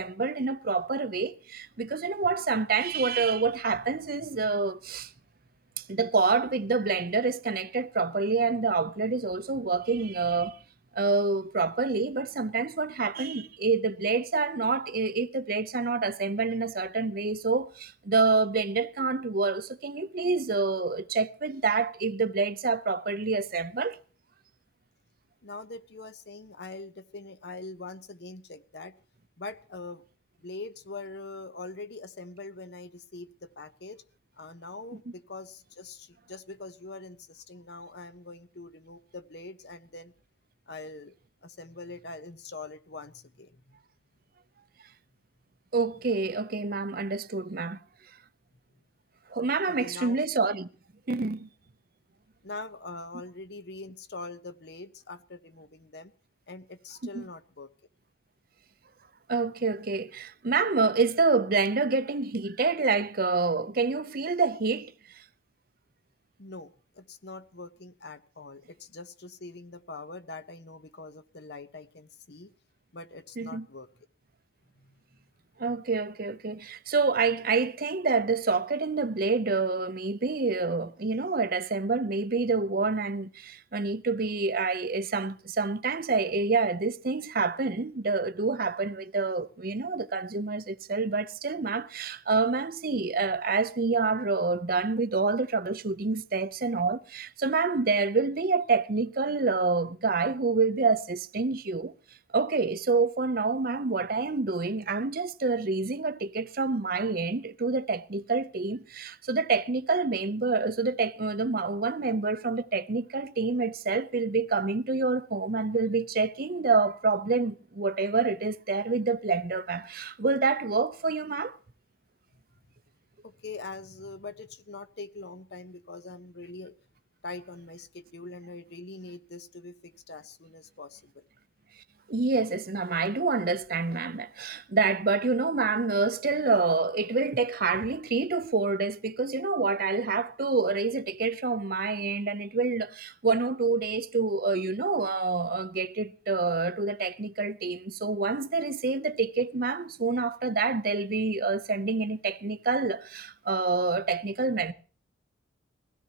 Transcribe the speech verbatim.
assembled in a proper way. Because you know what, sometimes what uh, what happens is, uh, the cord with the blender is connected properly and the outlet is also working uh, uh, properly. But sometimes what happens, if the blades are not if the blades are not assembled in a certain way, so the blender can't work. So can you please uh, check with that if the blades are properly assembled? Now that you are saying, I'll definitely, I'll once again check that. But uh, blades were uh, already assembled when I received the package. Uh, now, because just just because you are insisting, now I am going to remove the blades and then I'll assemble it. I'll install it once again. Okay, okay, ma'am, understood, ma'am. Oh, ma'am, I'm Okay, now extremely sorry. now uh, already reinstalled the blades after removing them, and it's still not working. Okay, okay. Ma'am, uh, is the blender getting heated? Like, uh, can you feel the heat? No, it's not working at all. It's just receiving the power that I know because of the light I can see, but it's not working. Okay, okay, okay. So I I think that the socket in the blade, uh, maybe uh, you know it assembled maybe the one, and uh, need to be I some sometimes I yeah, these things happen, the do happen with the you know the consumers itself. But still, ma'am, uh, ma'am, see, uh, as we are uh, done with all the troubleshooting steps and all, so ma'am, there will be a technical uh, guy who will be assisting you. Okay, so for now, ma'am, what I am doing, I'm just uh, raising a ticket from my end to the technical team. So the technical member, so the tech, uh, the mo- one member from the technical team itself will be coming to your home and will be checking the problem, whatever it is there with the blender, ma'am. Will that work for you, ma'am? Okay, as uh, but it should not take long time because I'm really tight on my schedule and I really need this to be fixed as soon as possible. Yes, yes, ma'am. I do understand, ma'am, that. But you know, ma'am, uh, still, uh, it will take hardly three to four days, because you know what, I'll have to raise a ticket from my end, and it will one or two days to uh, you know uh, uh, get it uh, to the technical team. So once they receive the ticket, ma'am, soon after that they'll be uh, sending any technical uh, technical men.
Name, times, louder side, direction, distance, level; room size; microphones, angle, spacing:
voice 1, 0.0-5.1 5.8-10.6 10.9-24.0 45.7-47.8 49.3-50.7 51.1-51.5 57.1-57.2 59.3-64.9 73.4-73.6 75.6-101.9 102.3-121.6 132.1-154.7, right 4 dB, 45° right, 0.6 m, -27 dB
voice 2, 25.4-28.9 29.4-30.0 30.4-34.0 34.4-40.1 40.7-41.1 41.4-43.8 49.7-50.2 52.4-56.1 56.5-57.7 66.4-72.5 72.9-73.9 74.7-74.9 123.2-126.7 127.2-131.2, left 3 dB, 55° left, 0.9 m, -43 dB
22.0 x 16.5 x 3.0 m
head